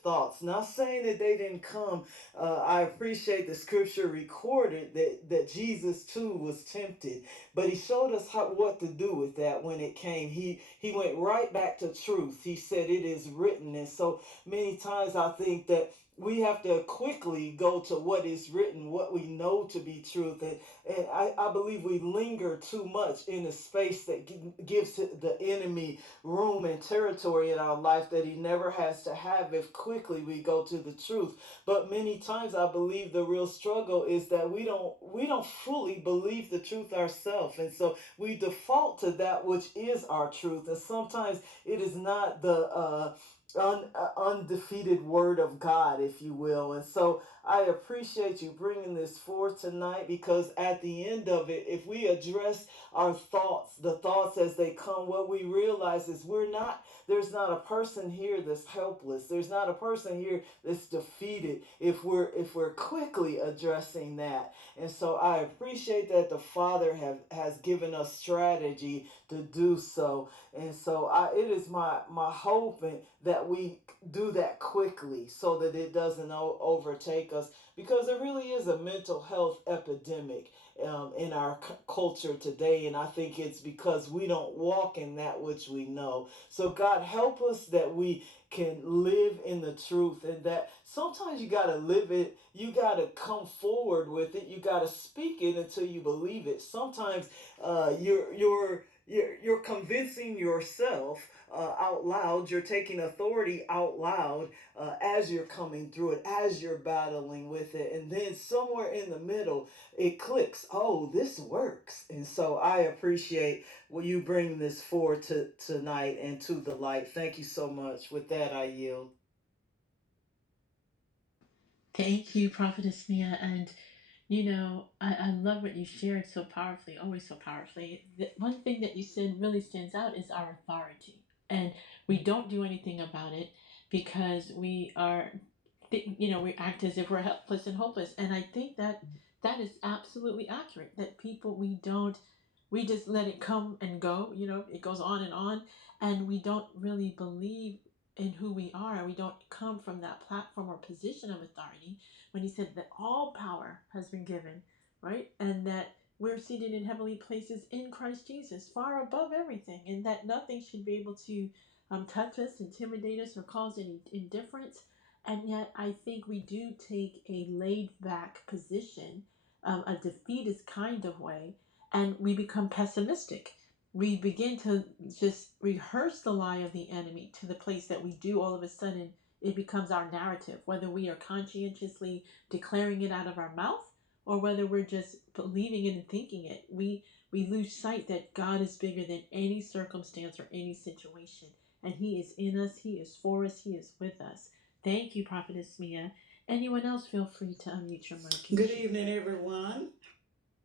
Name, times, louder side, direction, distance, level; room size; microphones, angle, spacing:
voice 1, 0.0-15.9 16.2-73.7 74.0-92.3 92.5-98.8 99.1-119.1, left 1 dB, 10° left, 0.6 m, -32 dB
voice 2, 121.9-131.1 131.5-135.5 135.9-142.2 142.7-147.8 148.2-154.6 155.0-155.9 156.2-161.6 161.9-164.7 165.2-169.2 169.6-171.5 171.9-173.4 173.9-179.1 179.4-183.8 184.3-191.5 191.8-194.4 194.8-198.7, left 5 dB, 70° left, 0.3 m, -35 dB
voice 3, 198.3-200.1, right 3 dB, 70° right, 0.6 m, -33 dB
2.6 x 2.5 x 2.6 m
head